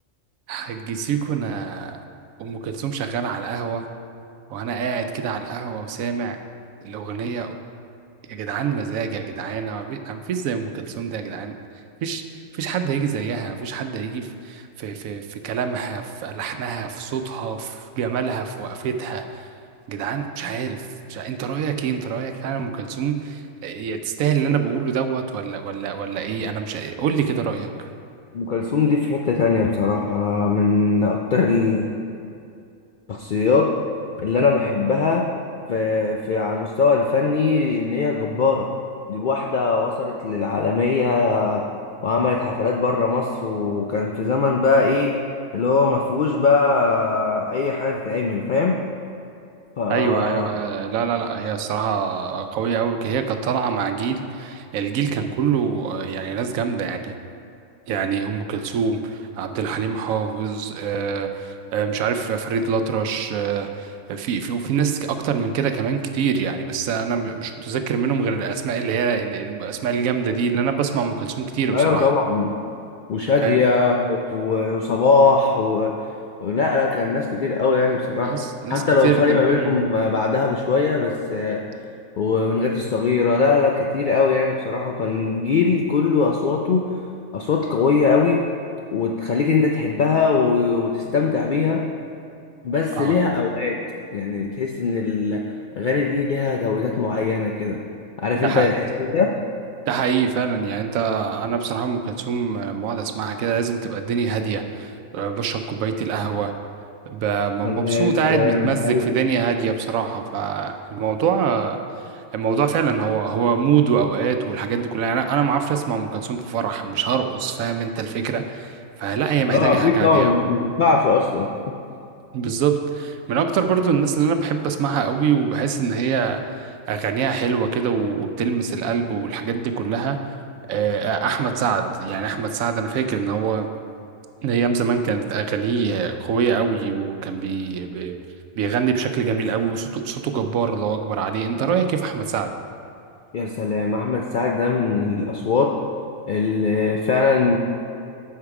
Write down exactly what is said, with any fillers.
حجزيكوا انا ام كلثوم شغاله على القهوه، وانا قاعد كده على القهوه وسامع الاغنيه. يا جدعان مزاج، يا جدعان هو في- مفيش زي ام كلثوم ده يا جدعان. مفيش مفيش حد هيجي زيها، مفيش حد هيجي في في في, في كلامها، في لحنها، في صوتها، في جمالها، في وقفتها. جدعان مش عارف، مش عارف. انت رايك ايه؟ انت رايك فعلا ام كلثوم آه، تستاهل اللي انا بقوله دوت ولا ولا ولا ايه؟ انا مش عارف. قول لي كده رايك. أم كلثوم دي في حتة تانية بصراحة، من أكتر الشخصيات اللي أنا بحبها في, في على المستوى الفني، إن هي جبارة. دي واحدة وصلت للعالمية وعملت حفلات بره مصر، وكان في زمن بقى إيه اللي هو مفهوش بقى أي حاجة تتعمل، فاهم؟ ف ايوه ايوه. لا لا لا، هي الصراحه قويه قوي. هي كانت طالعه مع جيل، الجيل كان كله يعني ناس جامده يعني. يعني ام كلثوم، عبد الحليم حافظ، آه، آه، مش عارف فريد الأطرش، آه، في في وفي ناس اكتر من كده كمان كتير يعني. بس انا مش متذكر منهم غير الاسماء اللي هي الاسماء الجامده دي، اللي انا بسمع ام كلثوم كتير أيوة بصراحه. طبعا، وشادية فاهم. وصباح و... ولا كان ناس كتير قوي يعني بصراحة، ناس ناس حتى لو كتير الفرق ما بينهم جدا. بعدها بشوية بس. ونجاة الصغيرة، لا لا كتير قوي يعني بصراحة. كان جيل كله أصواته أصوات قوية قوي، وتخليك أنت تحبها و- وتستمتع بيها. بس ليها اه أوقات، يعني تحس إن الأغاني دي ليها جودات معينة كده، عارف ده أنت الإحساس حقيقي. ده؟ ده حقيقي فعلا يعني. انت انا بصراحه ام كلثوم بقعد اسمعها كده، لازم تبقى الدنيا هاديه، آه، بشرب كوبايه القهوه، ب- مبسوط يا قاعد متمزج في سلام. دنيا هاديه بصراحه. فالموضوع الموضوع فعلا هو هو مود واوقات والحاجات دي كلها يعني. انا أنا ما اعرفش اسمع ام كلثوم في فرح، مش هرقص، فاهم انت الفكره؟ فلا، هي محتاجه اه حاجه اكيد طبعا، هاديه. ما ينفعش اصلا. بالظبط. من اكتر برضو الناس اللي انا بحب اسمعها قوي، وبحس ان هي اغانيها حلوه كده وبتلمس القلب والحاجات دي كلها، آه، احمد سعد. يعني احمد سعد انا فاكر ان هو من ايام زمان كانت اغانيه قويه قوي، وكان بي بي- بيغني بشكل جميل قوي، وصوته صوته جبار، الله اكبر عليه. انت رايك كيف احمد سعد؟ يا سلام، احمد سعد ده من الاصوات اللي فعلا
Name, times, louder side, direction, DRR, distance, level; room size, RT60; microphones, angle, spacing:
voice 1, 0.5-2.0 2.4-3.9 4.5-6.4 6.8-7.5 8.3-11.5 12.0-12.2 12.5-19.2 19.9-20.8 21.1-27.7 49.9-57.1 57.9-72.1 73.4-73.6 78.2-79.7 93.0-93.2 98.3-98.7 99.9-106.5 107.1-111.8 112.1-120.4 122.3-130.2 130.7-133.7 134.4-138.2 138.6-142.5, right 6 dB, 85° right, 7 dB, 1.0 m, -24 dB
voice 2, 28.3-31.9 33.1-33.7 34.2-35.2 35.7-38.7 39.1-41.6 42.0-45.1 45.5-48.8 49.8-50.5 71.7-72.5 73.1-75.9 76.4-78.4 78.7-81.6 82.2-86.8 87.3-88.4 88.9-91.8 92.6-93.8 94.1-95.4 95.8-97.8 98.2-99.3 107.6-109.1 119.5-121.7 143.3-145.7 146.3-147.6, left 4 dB, 70° left, 0 dB, 0.4 m, -21 dB
8.2 x 5.6 x 4.8 m, 2.6 s
omnidirectional pair, 1.4 m